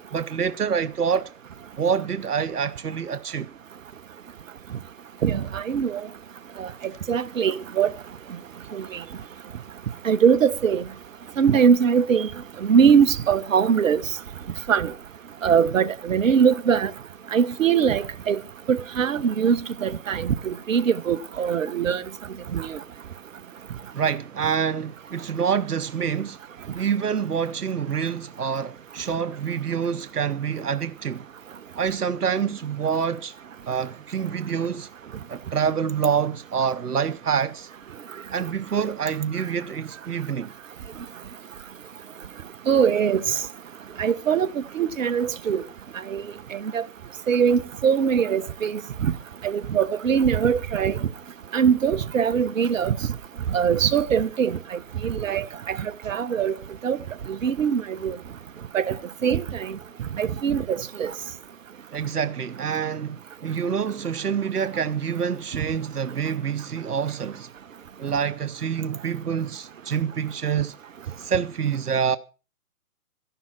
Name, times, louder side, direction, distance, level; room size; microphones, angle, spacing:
voice 1, 0.1-1.3 1.8-3.5 23.9-26.4 26.7-31.3 31.8-33.3 33.7-34.9 35.3-37.7 38.3-40.5 61.9-67.5 68.0-70.7 71.2-72.2, right 7 dB, 90° right, 0.9 m, -26 dB
voice 2, 5.2-6.0 6.6-6.7 7.1-7.9 8.7-9.0 10.0-10.8 11.4-12.3 12.6-14.0 14.7-14.9 15.4-16.9 17.3-18.4 18.7-22.0 22.5-22.8 42.7-43.2 44.0-45.6 46.1-46.2 46.5-46.8 47.3-49.1 49.4-51.0 51.5-52.9 53.5-56.5 56.8-57.0 57.3-58.2 58.7-59.0 59.2-59.8 60.2-61.1, right 7 dB, 60° right, 1.2 m, -22 dB
14.0 x 11.5 x 5.8 m
figure-of-eight pair, 140°, 45 cm